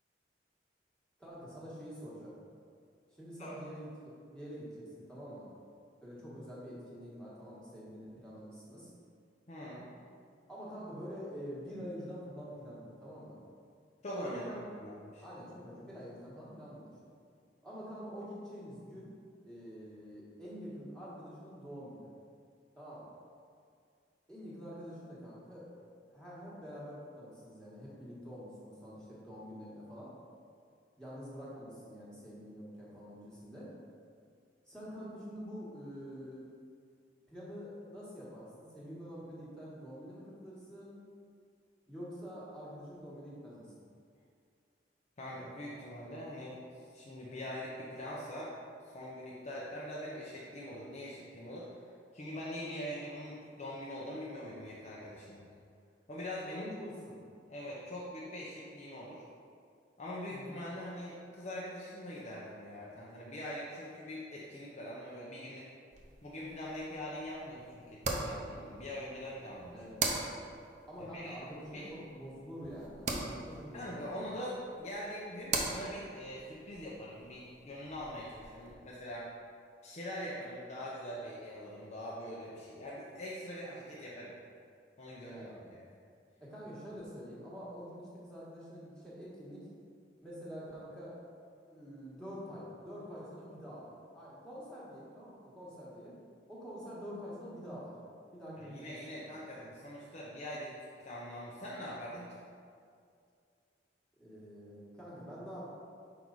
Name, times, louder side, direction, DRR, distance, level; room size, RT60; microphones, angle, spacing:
voice 1, 1.2-2.3 3.1-5.5 6.0-8.9 10.5-13.4 14.2-14.6 15.2-16.9 17.6-19.1 19.4-22.1 22.8-23.1 24.3-25.7 26.1-30.1 31.0-33.7 34.7-36.5 37.3-41.0 41.9-43.7 56.4-57.2 60.3-60.6 69.7-70.1 70.9-74.3 85.3-85.7 86.4-89.7 90.2-91.2 91.6-96.1 96.5-97.9 98.3-99.3 104.2-105.7, equal, 5° left, -8 dB, 1.4 m, -46 dB
voice 2, 9.5-9.8 14.0-15.2 45.2-46.6 46.9-48.5 48.8-51.7 52.1-55.4 56.1-56.7 57.5-59.2 60.0-65.7 66.2-69.8 71.0-71.3 71.7-71.9 73.7-79.3 79.8-84.3 85.0-85.5 98.6-100.7 101.0-102.4, equal, 40° left, -6 dB, 0.7 m, -43 dB
sound 1, 65.9-78.7, right 3 dB, 40° right, 0.7 m, -42 dB
5.9 x 4.7 x 4.0 m, 2.3 s
head